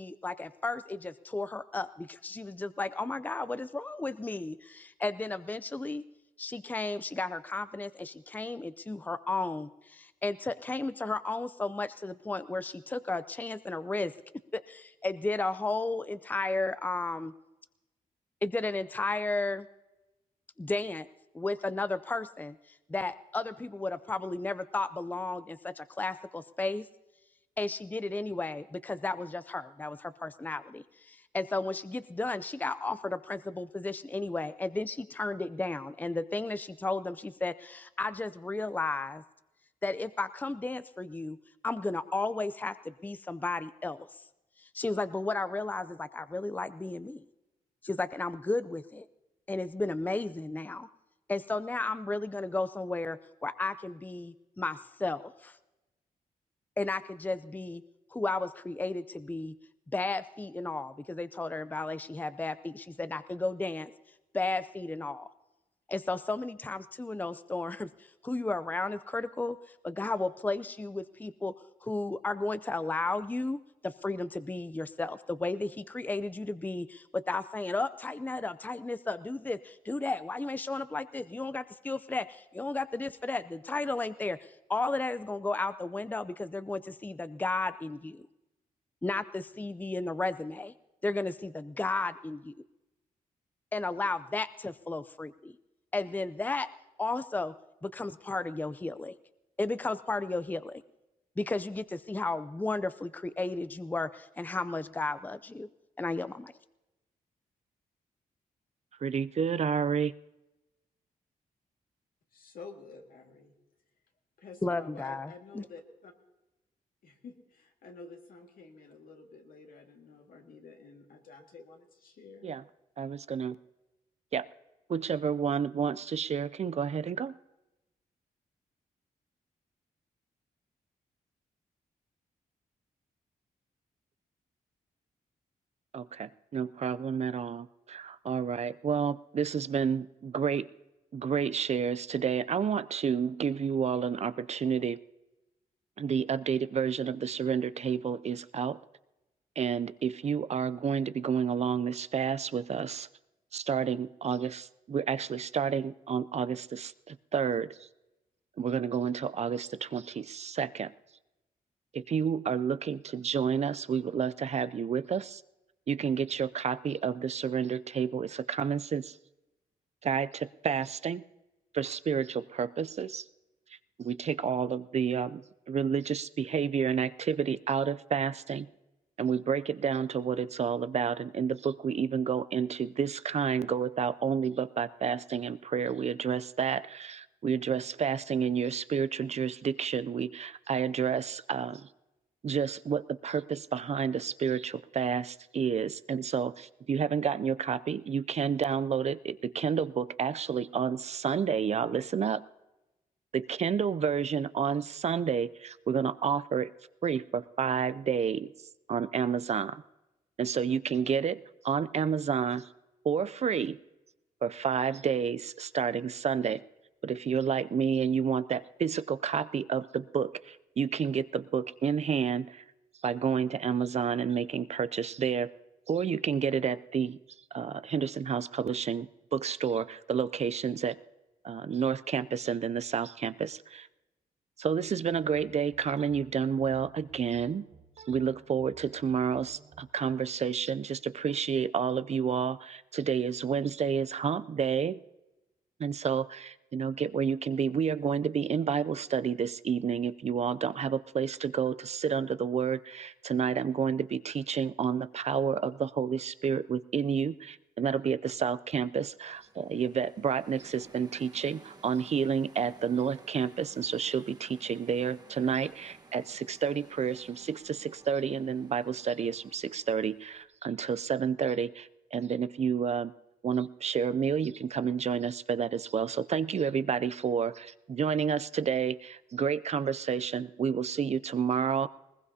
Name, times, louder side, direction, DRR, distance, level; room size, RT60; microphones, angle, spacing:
voice 1, 0.0-6.0 6.4-14.1 14.5-17.3 18.4-19.7 20.6-21.1 21.3-22.6 22.9-26.9 27.6-39.2 39.8-41.4 41.6-44.2 44.6-47.3 47.8-49.1 49.5-50.9 51.3-55.6 56.8-57.8 58.1-59.5 59.9-63.9 64.3-65.3 65.9-71.5 71.8-84.4 84.7-88.2 89.0-90.7 91.0-92.5 93.7-95.5 95.9-96.7 97.0-97.5 97.8-99.1 99.6-100.8 101.4-105.7 106.0-106.5 114.6-115.7, left 2 dB, 10° left, 14 dB, 0.5 m, -34 dB
voice 2, 109.0-110.1 122.4-122.6 123.0-123.6 124.3-124.5 124.9-127.4 135.9-140.7 141.1-145.0 146.0-148.8 149.6-153.1 153.5-157.9 158.6-160.9 161.9-165.4 165.9-169.2 170.0-171.2 171.7-173.2 174.0-178.7 179.2-191.9 192.4-202.4 203.3-206.7 207.0-208.5 208.9-209.8 210.4-211.4 211.6-212.7 213.0-213.8 214.4-216.6 217.0-222.6 223.0-225.5 225.9-227.2 227.5-231.0 231.4-233.9 234.6-237.7 238.1-245.0 245.8-273.1 273.4-281.9, right 7 dB, 45° right, 15 dB, 0.4 m, -30 dB
voice 3, 112.3-113.6 114.4-116.1 117.0-122.6, left 4 dB, 75° left, 2 dB, 1.9 m, -50 dB
sound 1, 235.3-240.1, right 4 dB, 65° right, 3.5 m, -56 dB
sound 2, 259.1-270.4, right 3 dB, 25° right, 1.2 m, -57 dB
20.5 x 19.5 x 2.8 m, 1.0 s
cardioid pair, 70°, 15 cm